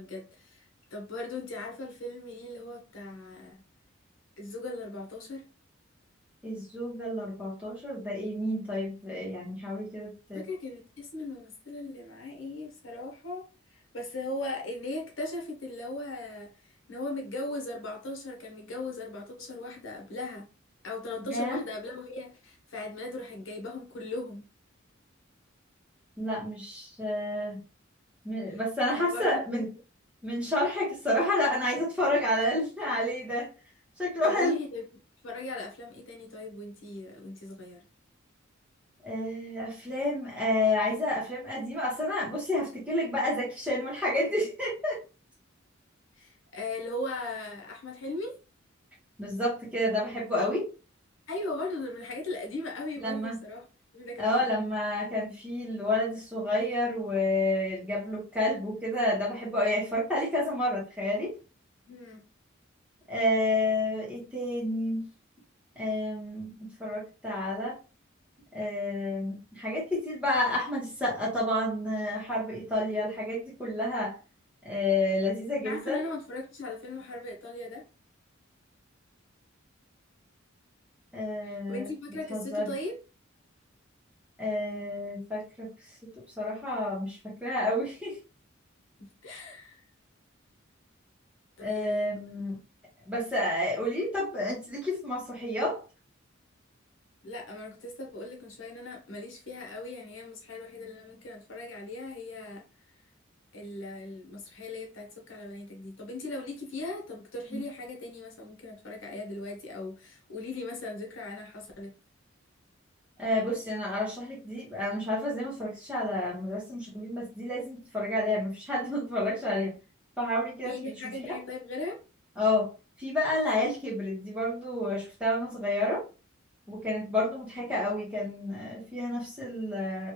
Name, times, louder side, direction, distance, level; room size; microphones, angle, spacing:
voice 1, 0.0-3.6 4.4-5.4 10.3-20.5 20.8-24.5 28.9-29.7 34.2-34.9 35.2-37.8 46.1-48.4 51.3-53.7 53.9-54.4 61.9-62.3 75.6-77.9 81.4-83.0 89.0-89.8 91.6-92.1 97.2-102.6 103.5-111.9 120.6-122.0, left 2 dB, 75° left, 1.1 m, -38 dB
voice 2, 6.4-10.5 21.3-21.6 26.2-27.6 28.2-29.7 30.2-33.5 34.0-34.6 39.0-45.0 49.2-50.6 53.0-53.4 54.2-61.3 63.1-65.0 65.8-67.8 68.5-74.2 74.6-76.0 81.1-81.9 82.3-82.7 84.4-85.7 86.4-88.2 91.6-92.6 93.1-95.8 107.5-107.6 113.2-119.7 120.2-120.9 121.2-121.4 122.4-122.7 123.0-126.0 126.7-130.1, left 1 dB, 5° right, 1.6 m, -30 dB
3.3 x 3.0 x 3.1 m
head